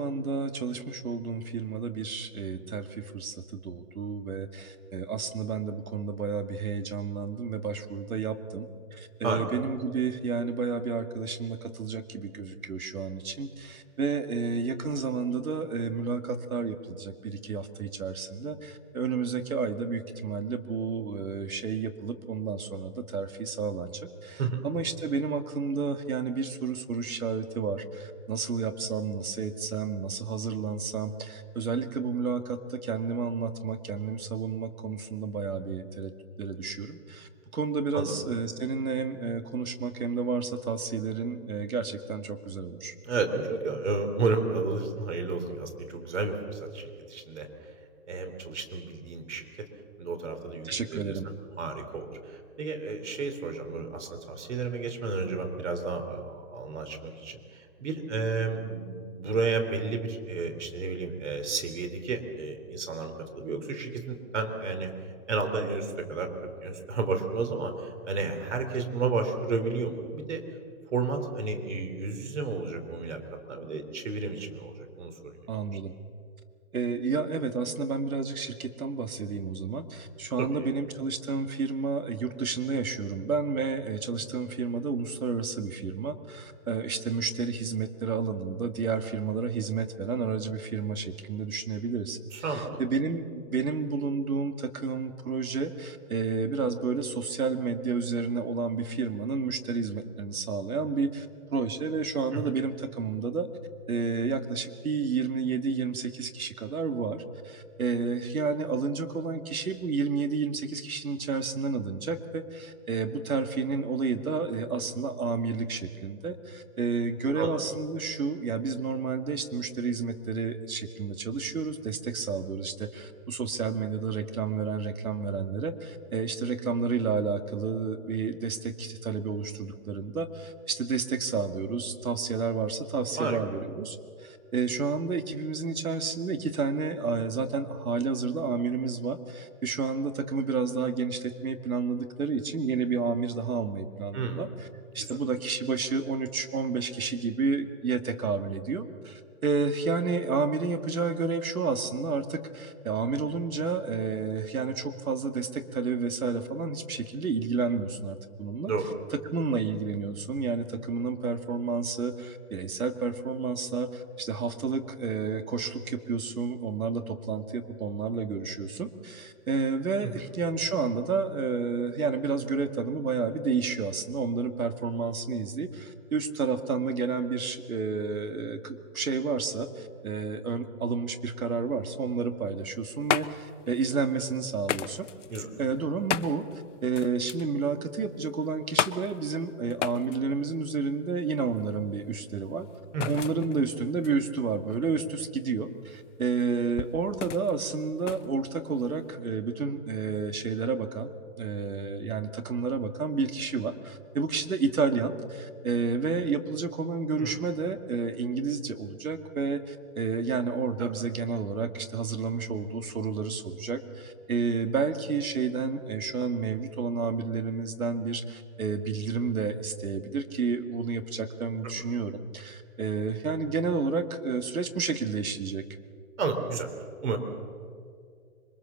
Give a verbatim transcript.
anda çalışmış olduğum firmada bir, eee, terfi fırsatı doğdu ve, eee, aslında ben de bu konuda bayağı bir heyecanlandım ve başvuru da yaptım. Eee, Harika. benim gibi, yani, bayağı bir arkadaşım da katılacak gibi gözüküyor şu an için ve, eee, yakın zamanda da, eee, mülakatlar yapılacak bir iki hafta içerisinde. E, önümüzdeki ayda büyük ihtimalle bu, eee, şey yapılıp ondan sonra da terfi sağlanacak. Hı hı. Ama, işte, benim aklımda, yani, bir sürü soru işareti var. Nasıl yapsam, nasıl etsem, nasıl hazırlansam? Özellikle bu mülakatta kendimi anlatmak, kendimi savunmak konusunda bayağı bir tereddütlere düşüyorum. Bu konuda biraz, Anladım. eee, seninle hem, eee, konuşmak hem de varsa tavsiyelerin, eee, gerçekten çok güzel olur. Evet, öncelikle, eee, umarım alırsın, hayırlı olsun. Aslında çok güzel bir fırsat şirket içinde. Eee, hem çalıştığın bildiğin bir şirket hem de o tarafta da Teşekkür yükselebilirsen ederim. harika olur. Peki, eee, şeyi soracağım, böyle, aslında tavsiyelerime geçmeden önce ben biraz daha, aaa, anlaşmak için. Bir, emm, buraya belli bir, eee, işte, ne bileyim, eee, seviyedeki, eee, insanlar mı katılabiliyor yoksa şirketinden, yani, en alttan en üste kadar, tabii en üstlere başvurmaz ama, hani, herkes buna başvurabiliyor mu? Bir de format, hani, eee, yüz yüze mi olacak bu mülakatlar? Bir de çevirim için mi olacak? Onu sorayım ilk başta. Anladım. Eee, ya, evet, aslında ben birazcık şirketten bahsedeyim o zaman. Şu anda Tabii. benim çalıştığım firma, eee, yurt dışında yaşıyorum ben ve, eee, çalıştığım firma da uluslararası bir firma. Eee, işte, müşteri hizmetleri alanında diğer firmalara hizmet veren aracı bir firma şeklinde düşünebilirsin. Tamam. Ve benim benim bulunduğum takım, proje, eee, biraz böyle sosyal medya üzerine olan bir firmanın müşteri hizmetlerini sağlayan bir proje ve şu Hı anda da hı. benim takımımda da, eee, yaklaşık bir yirmi yedi yirmi sekiz kişi kadar var. Eee, yani alınacak olan kişi bu yirmi yedi yirmi sekiz kişinin içerisinden alınacak ve, eee, bu terfinin olayı da, eee, aslında amirlik şeklinde. Eee, görev Anladım. aslında şu, ya, biz normalde, işte, müşteri hizmetleri şeklinde çalışıyoruz, destek sağlıyoruz. İşte, bu sosyal medyada reklam veren, reklam verenlere, eee, işte, reklamlarıyla alakalı bir destek talebi oluşturduklarında, işte, destek sağlıyoruz, tavsiyeler varsa tavsiyeler Harika. veriyoruz. Eee, şu anda ekibimizin içerisinde iki tane, aaa, zaten hâlihazırda amirimiz var ve şu anda takımı biraz daha genişletmeyi planladıkları için yeni bir amir daha almayı planlıyorlar. Hımm. İşte, Güzel. bu da kişi başı on üç on beş kişi gibiye tekabül ediyor. Eee, yani amirin yapacağı görev şu aslında artık, ya, amir olunca, eee, yani, çok fazla destek talebi vesaire falan hiçbir şekilde ilgilenmiyorsun artık bununla. Doğru. Takımınla ilgileniyorsun. Yani takımının performansı, bireysel performanslar, işte, haftalık, eee, koçluk yapıyorsun, onlarla toplantı yapıp onlarla görüşüyorsun. Eee, Hı ve, hı. yani, şu anda da, eee, yani, biraz görev tanımı bayağı bir değişiyor aslında. Onların performansını izleyip üst taraftan da gelen bir, eee, kı şey varsa, eee, ön alınmış bir karar varsa onları paylaşıyorsun ve, eee, izlenmesini sağlıyorsun. Güzel. Eee, durum bu. Eee, şimdi mülakatı yapacak olan kişi de bizim, eee, amirlerimizin üzerinde yine onların bir üstleri var. Hı hı. Onların da üstünde bir üstü var böyle üst üst gidiyor. Eee, orada da aslında ortak olarak, eee, bütün, eee, şeylere bakan, eee, yani takımlara bakan bir kişi var ve bu kişi de İtalyan, eee, ve yapılacak olan Hımm. görüşme de, eee, İngilizce olacak ve, eee, yani orada bize Evet. genel olarak, işte, hazırlamış olduğu soruları soracak. Eee, belki şeyden, eee, şu an mevcut olan amirlerimizden bir, eee, bildirim de isteyebilir ki bunu yapacaklarını Hı hı. düşünüyorum. Eee, yani genel olarak, eee, süreç bu şekilde işleyecek. Anladım, güzel. Umarım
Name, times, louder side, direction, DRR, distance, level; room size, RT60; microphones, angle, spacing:
voice 1, 0.0-8.7 8.9-36.1 36.4-42.9 50.6-51.3 75.5-75.9 76.7-92.2 92.5-101.3 101.5-103.5 103.9-144.5 144.9-158.7 159.3-185.1 185.6-186.5 186.8-192.7 193.1-225.6, right 5 dB, 80° right, 8 dB, 2.3 m, -31 dB
voice 2, 9.2-9.7 24.4-24.6 37.9-38.1 43.0-47.7 48.1-49.5 50.0-64.9 65.3-70.4 70.9-73.2 73.5-75.4 80.4-80.7 92.3-92.9 102.3-102.5 117.3-117.6 133.2-133.4 144.1-144.4 144.9-145.1 158.7-158.9 170.0-170.3 185.3-185.5 192.9-193.2 207.2-207.4 210.8-210.9 221.6-221.8 226.2-226.7 227.0-227.2, right 4 dB, 55° right, 7 dB, 3.9 m, -32 dB
sound 1, 182.6-199.1, left 9 dB, 55° left, 0.9 m, -36 dB
26.5 x 23.0 x 7.2 m, 2.3 s
hypercardioid pair, 160°, 42 cm